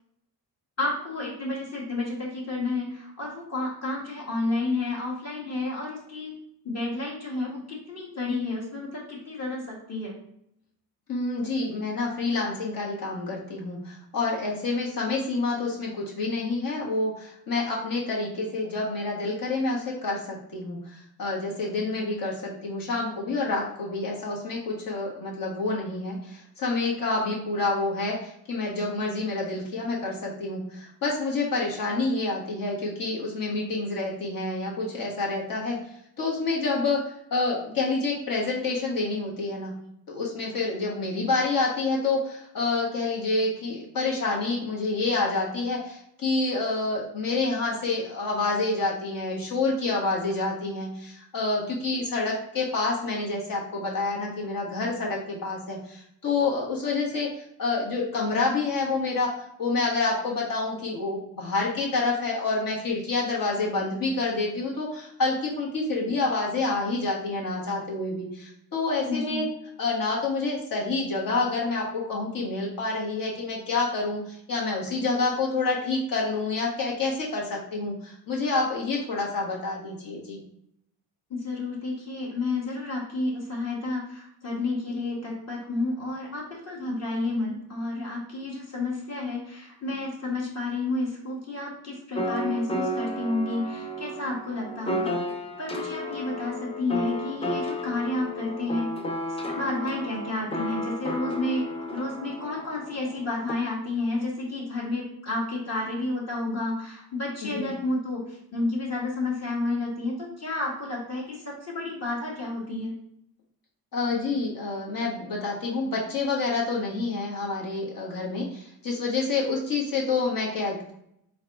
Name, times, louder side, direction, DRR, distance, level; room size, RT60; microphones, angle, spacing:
voice 1, 0.8-6.4 6.6-10.1 69.1-69.5 81.3-95.2 95.6-99.0 99.3-112.9, left 2 dB, 40° left, -4 dB, 1.5 m, -31 dB
voice 2, 11.1-35.8 36.2-37.0 37.3-39.7 40.1-57.3 57.6-59.3 59.6-69.5 69.8-80.4 107.4-107.7 113.9-120.9, left 3 dB, 55° left, -3 dB, 1.3 m, -28 dB
sound 1, 92.1-103.5, left 1 dB, 15° left, 0.4 m, -32 dB
4.1 x 2.3 x 4.0 m, 0.73 s
cardioid pair, 105°, 40 cm